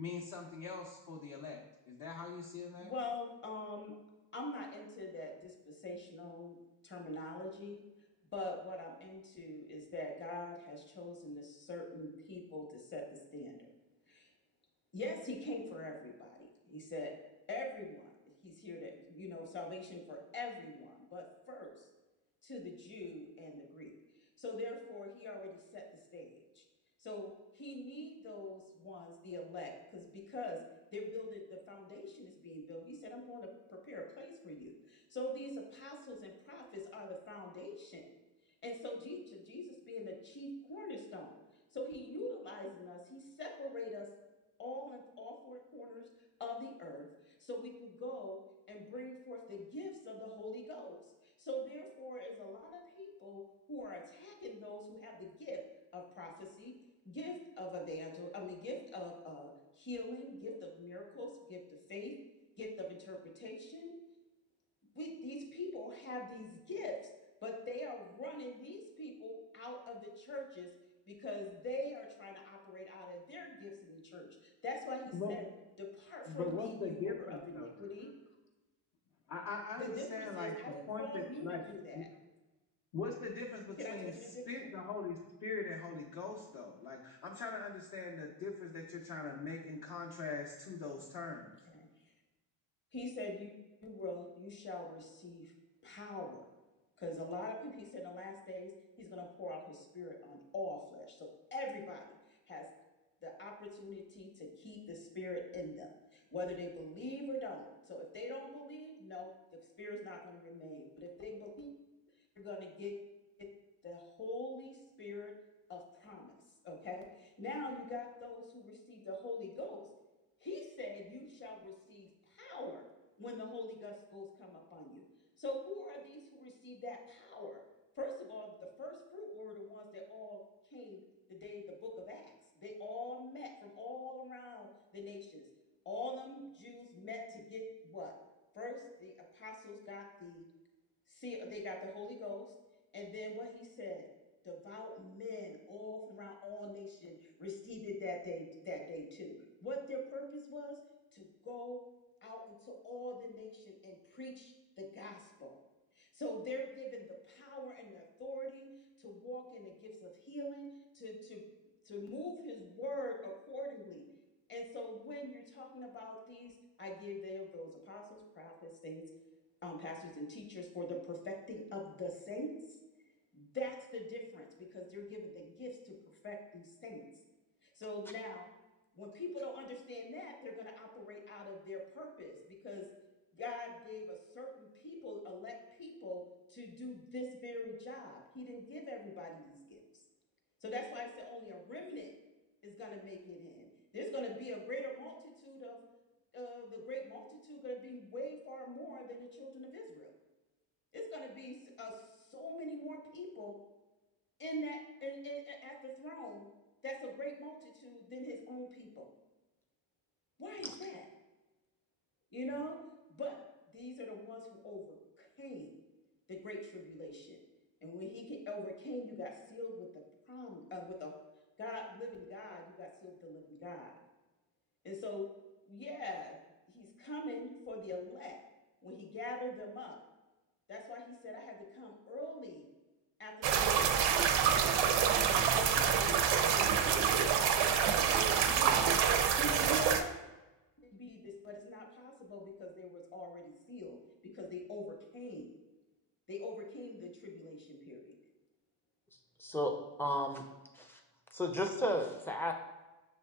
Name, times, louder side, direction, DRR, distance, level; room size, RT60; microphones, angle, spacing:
voice 1, 0.0-2.9 75.1-75.4 76.3-77.8 79.3-80.5 80.9-81.6 81.9-82.0 82.9-84.1 84.5-91.5, left 4 dB, 55° left, -5 dB, 0.7 m, -42 dB
voice 2, 2.8-3.9 4.3-6.6 6.8-7.8 8.3-13.7 14.1-14.3 14.9-17.1 17.5-18.1 18.4-21.7 22.4-23.9 24.4-25.8 26.1-26.6 27.0-30.6 30.9-38.1 38.6-41.4 41.7-44.1 44.6-46.1 46.4-48.4 48.7-51.0 51.4-53.4 53.7-55.6 55.9-56.7 57.0-61.6 61.9-62.1 62.6-63.9 64.9-67.1 67.4-70.7 71.1-75.5 75.8-78.1 79.8-82.1 83.8-84.7 91.7-91.9 92.9-93.5 93.8-95.5 95.8-96.5 97.0-98.7 99.0-102.1 102.5-102.7 103.2-111.7 112.4-112.9 113.4-113.5 113.8-115.3 115.7-116.3 116.6-119.9 120.4-122.8 123.2-125.1 125.4-127.6 128.0-130.4 130.7-131.0 131.3-132.3 132.6-135.4 135.9-138.1 138.5-140.4 141.1-142.5 142.9-144.1 144.4-149.4 149.6-150.8 151.1-151.8 152.2-155.6 156.0-158.7 159.0-160.7 160.9-161.4 161.8-164.1 164.5-169.0 169.6-172.5 173.3-176.0 176.2-177.0 177.6-178.5 178.9-182.9 183.3-186.2 186.5-189.8 190.6-192.1 192.6-193.7 193.9-195.8 196.3-200.1 200.9-203.5 204.4-206.5 206.8-209.1 210.4-211.0 212.3-212.8 213.1-213.5 213.7-215.7 216.3-217.4 217.8-219.9 220.3-221.1 221.6-223.9 224.8-225.3 225.7-226.4 226.7-228.4 228.8-230.0 230.7-232.7 233.2-234.7 235.2-240.1 240.8-244.0 244.2-245.5 246.3-248.1, left 1 dB, 25° left, 1 dB, 0.8 m, -44 dB
sound 1, 233.4-240.0, right 7 dB, 80° right, 0.5 m, -27 dB
voice 3, 249.4-250.4 250.8-251.0 251.3-252.5, left 1 dB, 5° left, 3 dB, 0.3 m, -34 dB
6.4 x 2.7 x 2.2 m, 1.1 s
cardioid pair, 95°, 44 cm